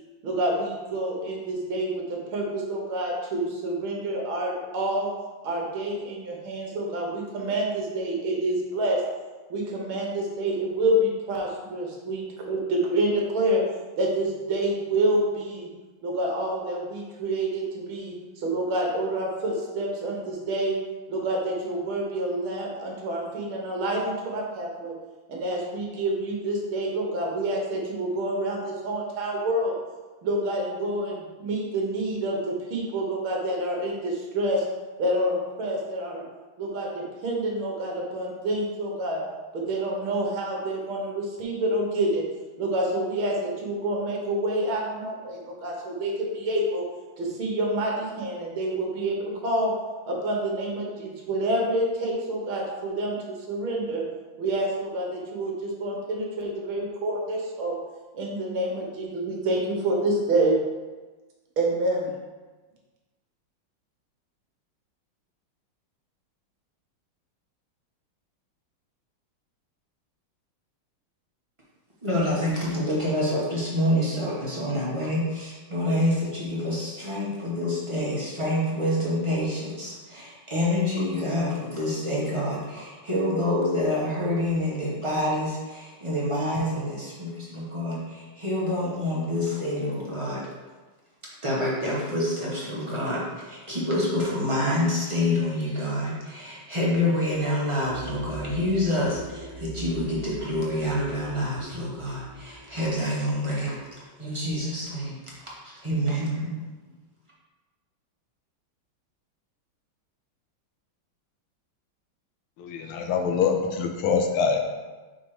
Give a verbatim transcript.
Lord God, we go in this day with the purpose, Lord God, to surrender our all, our day in your hands, Lord God. We command this day, it is blessed. We command this day, it will be prosperous. We decree and declare that this day will be, Lord God, all that we created to be. So, Lord God, order our footsteps on this day. Lord God, that your word be a lamp unto our feet and a light unto our pathway. And as we give you this day, Lord God, we ask that you will go around this whole entire world, Lord God, and go and meet the need of the people, Lord God, that are in distress, that are oppressed, that are, Lord God, dependent, Lord God, upon things, Lord God, but they don't know how they want to receive it or get it. Lord God, so we ask that you will go and make a way out of no way, Lord God, so they can be able to see your mighty hand, and they will be able to call upon the name of Jesus. Whatever it takes, Lord God, for them to surrender, we ask, Lord God, that you will just go and penetrate the very core of their soul. In the name of Jesus, we thank you for this day. Amen. Lord, I thank you for waking us up this morning, starting us on our way. Lord, I ask that you give us strength for this day, strength, wisdom, patience, energy, God, for this day, God. Heal those that are hurting in their bodies, in their minds, and their spirits, Lord God. Heal them on this day, Lord God. Direct their footsteps, Lord God. Keep us with a mind stayed on you, God. Have your way in our lives, Lord God. Use us that you will get the glory out of our lives, Lord God. Have thy own way. In Jesus' name, amen. Hallelujah. And as I will look up to the cross, God,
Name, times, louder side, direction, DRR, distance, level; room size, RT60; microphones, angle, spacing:
voice 1, 0.2-5.1 5.4-9.0 9.5-13.6 14.0-15.7 16.0-20.7 21.1-24.9 25.3-29.8 30.2-34.6 35.0-36.2 36.6-39.2 39.5-42.2 42.6-46.8 47.2-49.7 50.1-54.0 54.4-57.8 58.1-60.6 61.6-62.1, right 1 dB, 75° right, -1 dB, 2.0 m, -28 dB
voice 2, 72.0-90.5 91.4-103.8 104.2-105.2 105.6-106.6, left 1 dB, 20° right, -6 dB, 1.0 m, -27 dB
sound 1, 97.8-104.3, right 1 dB, 55° right, 1.1 m, -42 dB
voice 3, 112.6-114.6, left 6 dB, 85° left, 4 dB, 1.6 m, -24 dB
6.0 x 3.6 x 4.9 m, 1.3 s
omnidirectional pair, 2.3 m